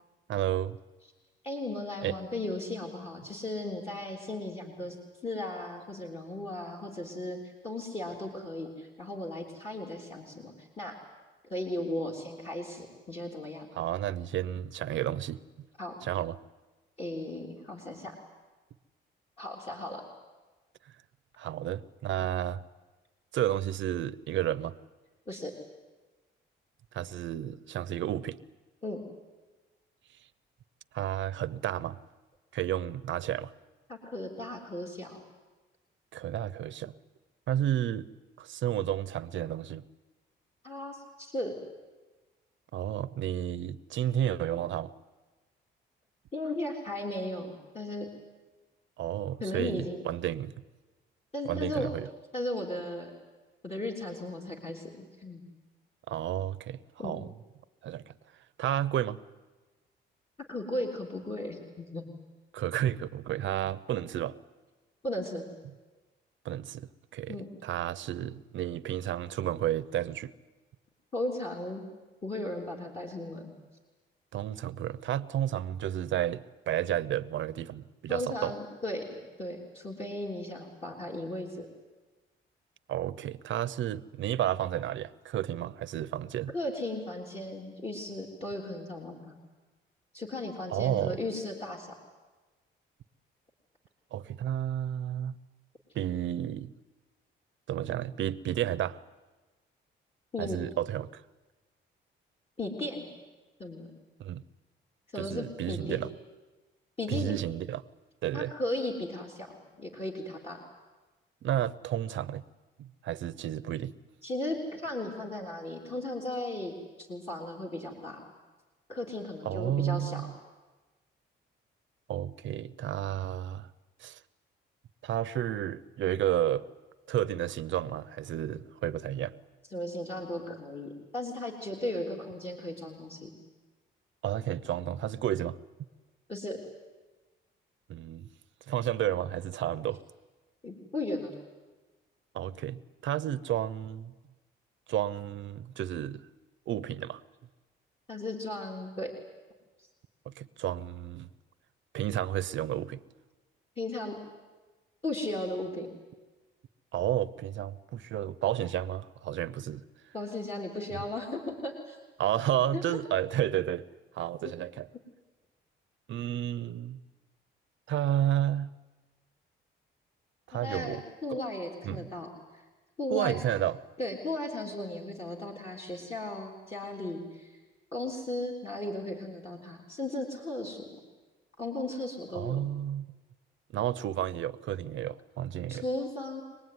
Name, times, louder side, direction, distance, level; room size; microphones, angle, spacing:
voice 1, 0.3-0.8 2.0-2.2 13.7-15.4 16.0-16.4 21.4-22.6 23.3-24.8 26.9-28.4 30.9-32.0 32.5-33.5 36.1-36.9 37.5-38.1 38.4-39.8 42.7-44.9 49.0-50.5 51.5-52.1 56.1-57.3 57.8-58.1 58.6-59.2 62.5-64.4 66.4-70.3 74.3-78.5 82.9-86.5 90.7-91.2 94.1-95.4 95.9-96.7 97.7-99.0 100.4-101.2 104.2-104.4 105.2-106.1 107.1-107.8 108.2-108.5 111.4-112.4 112.8-113.9 119.4-120.3 122.1-123.7 124.0-124.2 125.0-126.7 127.1-129.3 134.2-135.6 137.9-138.3 138.7-140.0 142.3-144.1 144.9-146.3 146.7-147.2 150.3-151.3 151.9-153.0 156.9-159.8 160.9-161.0 162.2-163.9 164.1-164.9 166.1-167.0 167.9-168.7 170.5-171.0 171.3-171.4 171.8-172.1 173.1-173.8 182.4-183.1 183.7-185.8, right 11 dB, 70° right, 0.8 m, -31 dB
voice 2, 1.4-5.0 5.2-11.0 11.5-13.7 15.8-16.0 17.0-18.2 19.4-20.0 25.3-25.5 28.8-29.0 33.9-35.2 40.6-41.6 46.3-48.1 49.4-50.0 51.3-51.9 52.3-53.1 53.6-55.4 57.0-57.2 60.5-62.1 65.0-65.5 67.3-67.5 71.1-71.8 72.2-73.5 78.1-81.7 86.5-89.4 90.1-91.9 100.3-100.6 102.6-103.1 103.6-103.9 105.1-106.0 107.0-107.3 108.3-110.6 114.2-118.3 118.9-120.2 129.7-133.3 136.3-136.6 140.6-141.3 148.1-149.1 149.8-149.9 153.8-154.1 155.0-155.9 160.1-162.0 162.7-163.0 170.5-172.6 173.0-173.3 174.0-177.6 177.9-180.9 181.6-182.6 185.7-186.4, left 1 dB, 30° left, 3.6 m, -36 dB
25.0 x 19.5 x 9.6 m
cardioid pair, 90°, 20 cm